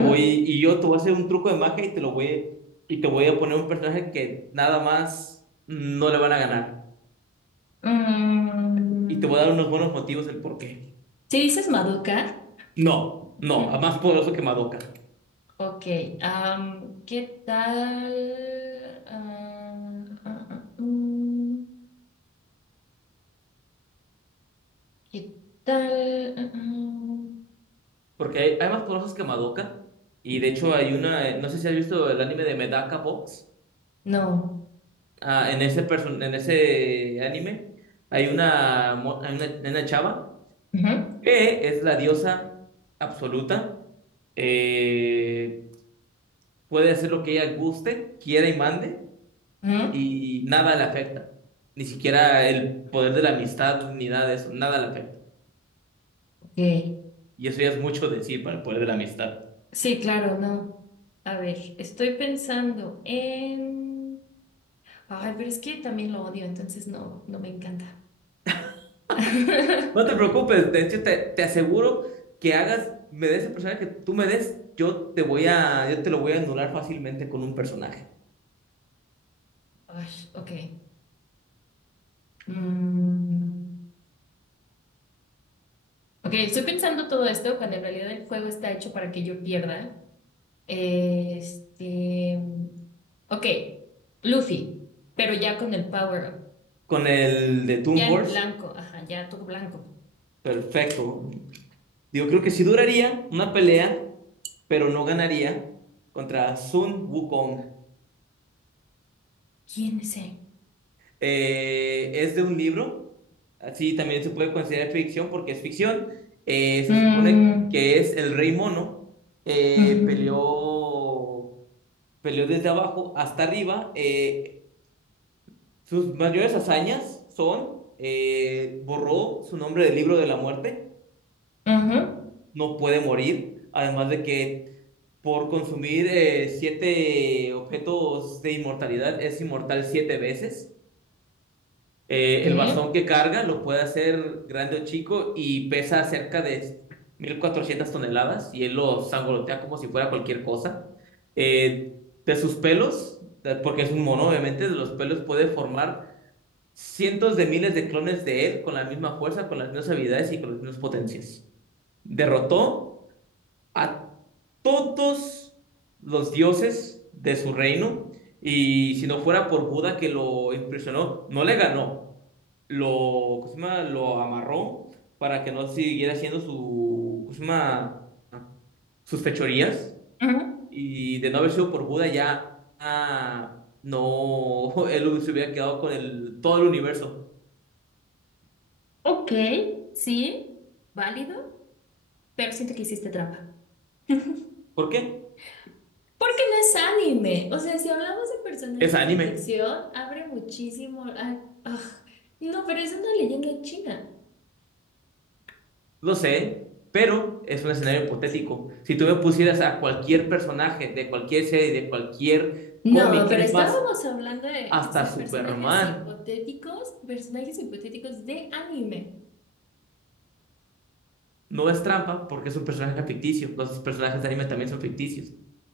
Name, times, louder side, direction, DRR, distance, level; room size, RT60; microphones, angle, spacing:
voice 1, 0.0-2.4 2.9-5.1 5.7-6.7 9.1-10.8 12.8-13.1 13.4-14.8 28.2-29.7 30.2-33.2 35.2-37.6 38.1-40.2 41.2-42.4 43.0-43.7 44.4-45.5 46.7-49.0 49.9-51.1 51.8-52.7 52.9-55.0 57.4-59.3 68.5-68.7 69.9-72.0 72.4-72.8 73.1-74.5 74.8-78.0 96.9-98.3 100.4-101.4 102.1-104.0 104.7-105.6 106.1-107.6 111.2-112.9 113.6-116.0 116.5-117.3 117.7-118.9 119.5-121.4 122.2-124.4 125.9-127.0 127.4-127.7 128.0-130.7 132.5-133.4 133.7-134.5 135.2-140.5 142.1-146.6 147.2-150.7 151.4-151.8 152.3-153.1 153.4-156.0 156.8-161.4 162.0-162.8 163.7-163.9 164.6-165.4 166.0-168.0 168.4-171.9 172.7-174.8 175.2-177.9 178.3-178.4 179.1-179.8 180.7-182.4 182.8-183.5 183.8-187.1 194.8-195.1 198.8-199.3 206.0-206.5 206.9-208.6 208.9-212.5 212.9-213.7 214.7-216.1 221.5-225.2, right 4 dB, 45° right, 7 dB, 0.4 m, -23 dB
voice 2, 7.8-9.4 11.3-12.3 13.6-13.7 15.6-21.6 25.1-25.3 25.7-27.4 34.1-34.5 40.7-41.1 49.6-50.0 56.6-56.9 59.7-60.7 61.3-64.2 64.9-67.9 69.1-69.9 79.9-80.7 82.5-83.7 86.2-89.9 90.7-91.5 91.8-92.7 93.3-93.7 94.2-94.7 95.2-96.3 98.0-99.8 109.7-110.3 116.9-117.7 119.8-120.4 131.7-132.1 142.4-142.8 180.2-180.4 189.0-189.7 190.0-190.4 191.0-191.5 192.4-193.4 194.1-194.4 195.5-195.7 196.2-199.2 199.5-202.0 202.4-204.0 212.8-219.1, left 4 dB, 35° left, 7 dB, 0.4 m, -26 dB
3.2 x 3.1 x 3.8 m, 0.72 s
head